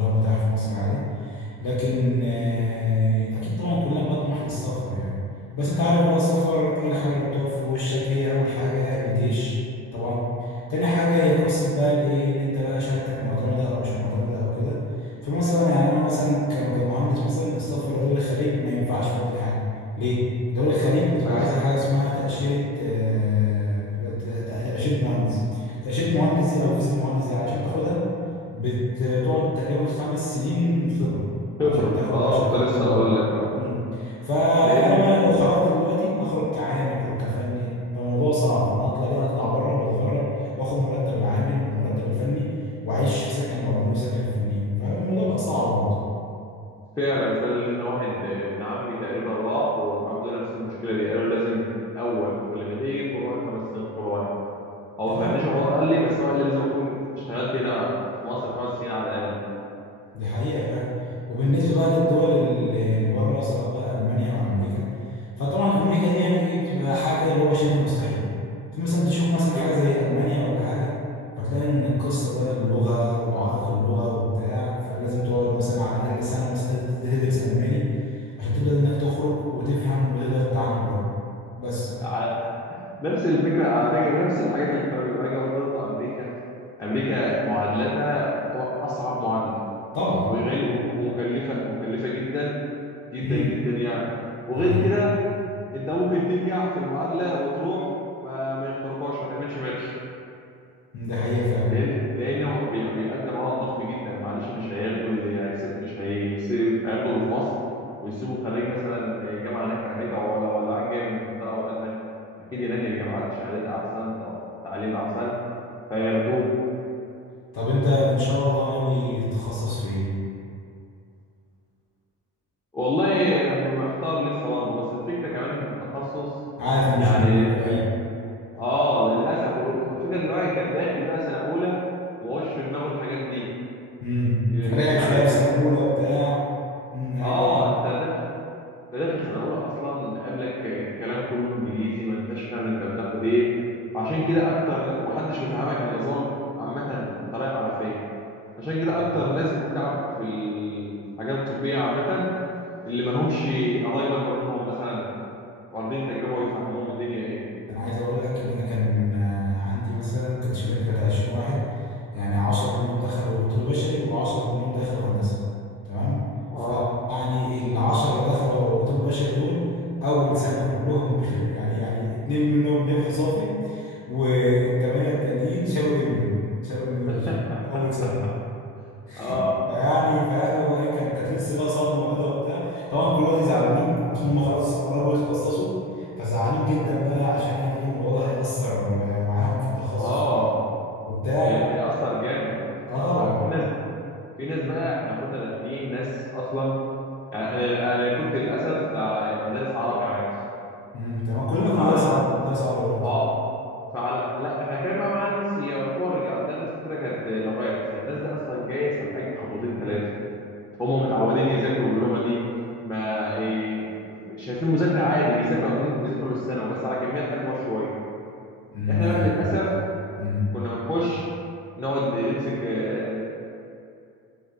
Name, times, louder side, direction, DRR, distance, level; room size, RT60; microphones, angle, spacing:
voice 1, 0.0-5.2 5.5-9.6 9.9-19.6 20.0-28.0 28.5-31.3 31.6-33.0 33.5-42.5 42.8-45.9 55.1-55.4 60.1-60.9 61.3-68.3 68.8-71.0 71.4-81.0 81.6-81.9 89.9-90.3 93.2-93.5 94.5-94.8 100.9-101.8 117.5-120.1 126.6-127.8 134.0-136.4 136.9-137.6 148.9-149.0 157.7-165.3 165.8-166.2 166.7-166.8 167.1-169.7 170.0-177.3 177.6-178.2 179.1-179.4 179.7-190.4 191.1-191.6 192.9-193.4 194.6-194.8 200.9-203.0 218.7-219.3 220.2-220.5, left 1 dB, 65° left, -7 dB, 0.5 m, -24 dB
voice 2, 31.6-33.5 34.6-35.0 47.0-54.3 55.0-57.9 58.2-59.4 69.5-69.6 82.0-86.3 86.8-89.5 90.3-92.5 93.1-94.0 94.5-95.1 95.7-97.9 98.2-99.9 101.7-107.5 108.0-112.0 112.5-115.3 115.9-116.5 122.7-126.3 127.0-127.8 128.5-131.8 132.2-133.5 134.5-135.4 137.2-138.2 138.9-143.5 143.9-146.3 146.6-148.0 148.6-152.3 152.8-155.1 155.7-157.4 166.5-166.9 177.3-177.4 179.2-179.5 190.0-190.5 191.5-192.6 193.0-193.7 194.4-196.8 197.3-200.2 201.8-202.1 203.0-203.3 203.9-210.0 210.8-212.4 212.8-217.9 218.9-219.7 220.5-221.3 221.8-223.3, left 1 dB, 10° left, -8 dB, 0.3 m, -26 dB
2.5 x 2.1 x 2.4 m, 2.5 s
supercardioid pair, 70°, 34 cm